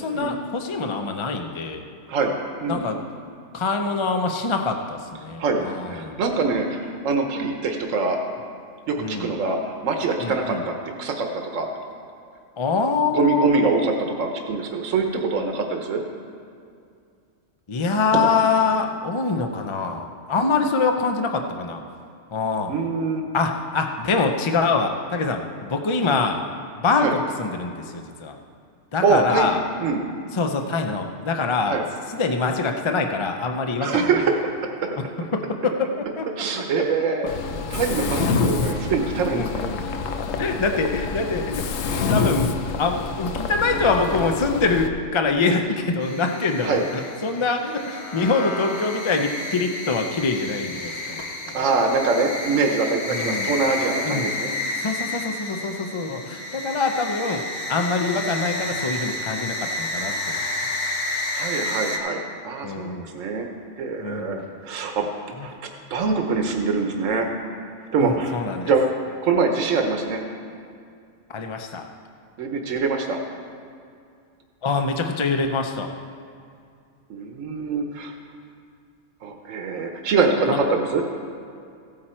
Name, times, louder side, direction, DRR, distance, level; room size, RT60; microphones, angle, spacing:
voice 1, 0.0-1.8 2.7-3.0 3.5-6.2 9.0-9.3 10.2-10.6 12.6-13.5 17.7-21.8 22.3-22.7 23.3-26.4 26.8-28.3 28.9-29.6 30.3-31.8 32.1-34.0 35.3-36.3 36.5-36.6 39.3-39.8 40.4-41.6 42.1-42.5 42.8-51.5 53.1-53.5 54.0-54.3 54.8-60.4 62.6-63.1 64.0-64.4 68.0-68.7 71.3-71.9 74.6-75.9 80.5-80.6, left 4 dB, 35° left, 5 dB, 0.5 m, -24 dB
voice 2, 2.1-2.8 5.4-8.2 8.9-10.7 11.0-11.7 13.1-16.0 22.7-23.3 27.0-27.2 29.0-29.5 29.8-30.1 31.7-31.8 33.8-34.4 34.8-34.9 36.4-37.3 37.7-39.7 46.6-46.9 50.8-51.2 51.5-54.5 61.1-63.5 63.8-65.1 65.4-65.5 65.9-67.3 67.8-68.4 68.7-68.9 69.2-70.2 72.4-73.2 77.1-78.1 79.2-81.0, right 4 dB, 80° right, 3 dB, 1.3 m, -24 dB
Mechanisms, 37.3-44.9, left 4 dB, 85° left, 1.1 m, -27 dB
sound 1, 46.0-62.0, left 1 dB, 60° left, 1.5 m, -30 dB
15.0 x 8.7 x 4.4 m, 2.4 s
omnidirectional pair, 1.3 m